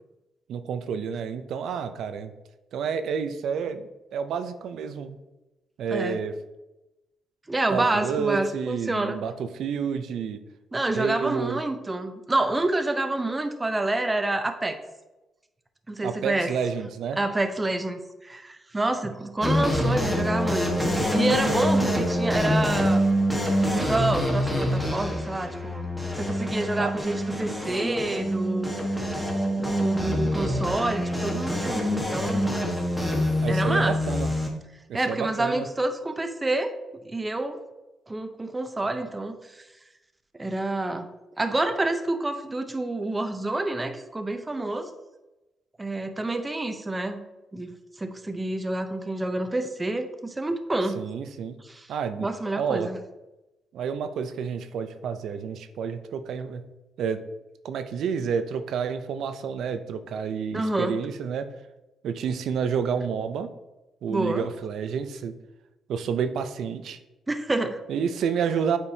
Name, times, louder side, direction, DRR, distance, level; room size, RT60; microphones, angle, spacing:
voice 1, 0.5-2.3 2.7-5.2 5.8-6.3 7.7-10.4 11.0-11.6 16.0-17.2 19.6-19.7 26.8-26.9 30.2-30.3 33.4-34.3 34.9-35.7 50.9-51.6 51.9-52.3 52.6-52.9 53.7-56.6 57.0-57.2 57.6-61.5 62.0-63.5 64.0-65.3 65.9-67.0 67.9-68.8, right 6 dB, 70° right, 10 dB, 0.5 m, -29 dB
voice 2, 5.9-6.2 7.5-9.2 10.7-14.8 15.9-16.6 17.2-20.7 21.1-23.0 23.8-25.9 26.2-29.2 29.6-32.5 33.5-34.2 34.9-36.7 37.0-37.6 38.1-39.7 40.4-41.1 41.4-44.9 45.8-47.2 47.5-51.0 51.7-51.9 52.2-53.0 60.5-60.9 64.1-64.5 67.3-67.8, right 2 dB, 20° right, 8 dB, 0.6 m, -28 dB
sound 1, 19.4-34.5, equal, 5° left, 1.2 m, -26 dB
8.4 x 4.5 x 2.7 m, 1.0 s
cardioid pair, 90°, 0 cm